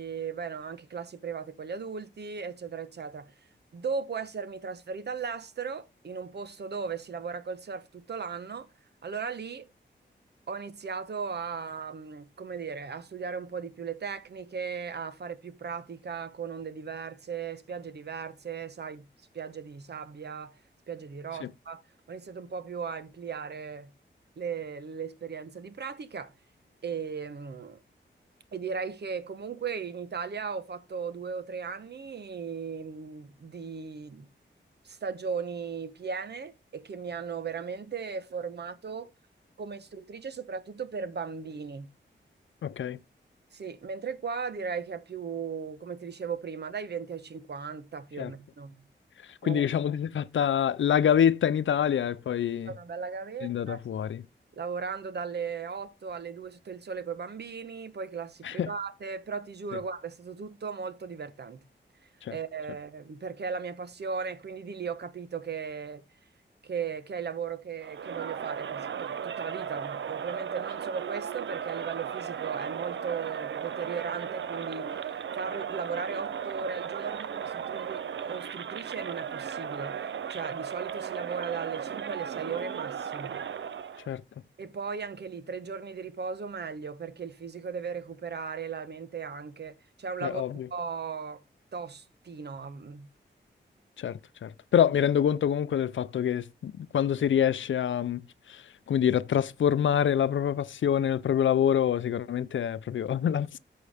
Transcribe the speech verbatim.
e, beh, no, anche classi private con gli adulti, eccetera, eccetera. Dopo essermi trasferita all'estero, in un posto dove si lavora col surf tutto l'anno, allora lì ho iniziato a, mm, come dire, a studiare un po' di più le tecniche, a fare più pratica con onde diverse, spiagge diverse, sai, spiagge di sabbia, spiagge di Sì. roccia. Ho iniziato un po' più a ampliare le- l'esperienza di pratica e, mm, e direi che comunque in Italia ho fatto due o tre anni mm, di stagioni piene e che mi hanno veramente formato come istruttrice soprattutto per bambini. Ok. Sì, mentre qua direi che è più, come ti dicevo prima, dai venti ai cinquanta più o Certo. meno. Quindi Oh, diciamo ti sei fatta la gavetta in Italia e poi una bella sei gavetta, andata sì. fuori. Lavorando dalle otto alle due sotto il sole con i bambini, poi classi private, però ti giuro, Sì, guarda, è stato tutto molto divertente. certo, certo. Eh, perché è la mia passione, quindi di lì ho capito che, che- che è il lavoro che, che voglio fare per, per tutta la vita. Ovviamente non solo questo, perché a livello fisico è molto deteriorante, quindi far lavorare otto ore al giorno come istruttori- istruttrice non è possibile. Cioè, di solito si lavora dalle cinque alle sei ore massimo. Certo. E poi anche lì tre giorni di riposo meglio, perché il fisico deve recuperare, la mente anche. C'è un È lavoro un ovvio. po' tostino. mm. Certo, certo. Però mi rendo conto comunque del fatto che s- quando si riesce a, mh, come dire, a trasformare la propria passione nel proprio lavoro, sicuramente è proprio la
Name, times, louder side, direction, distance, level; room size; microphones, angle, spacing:
voice 1, 0.0-3.3 3.7-8.7 9.0-9.7 10.5-19.1 19.3-20.5 20.9-21.8 22.1-23.9 24.4-26.3 26.8-27.8 28.5-34.3 34.8-39.1 39.6-41.9 43.5-48.9 49.4-49.7 52.6-53.8 54.6-61.6 62.3-66.0 66.6-75.1 75.4-83.4 84.6-90.4 90.7-91.4 91.7-93.1, right 5 dB, 60° right, 1.0 m, -37 dB
voice 2, 42.6-43.0 48.2-48.3 49.4-52.7 53.4-54.2 58.4-58.7 62.2-62.4 84.1-84.2 90.2-90.7 94.0-98.6 98.9-103.6, left 9 dB, 90° left, 0.5 m, -26 dB
Crowd, 67.8-84.1, right 8 dB, 75° right, 0.6 m, -36 dB
13.5 x 4.7 x 3.4 m
wide cardioid pair, 140°, 19 cm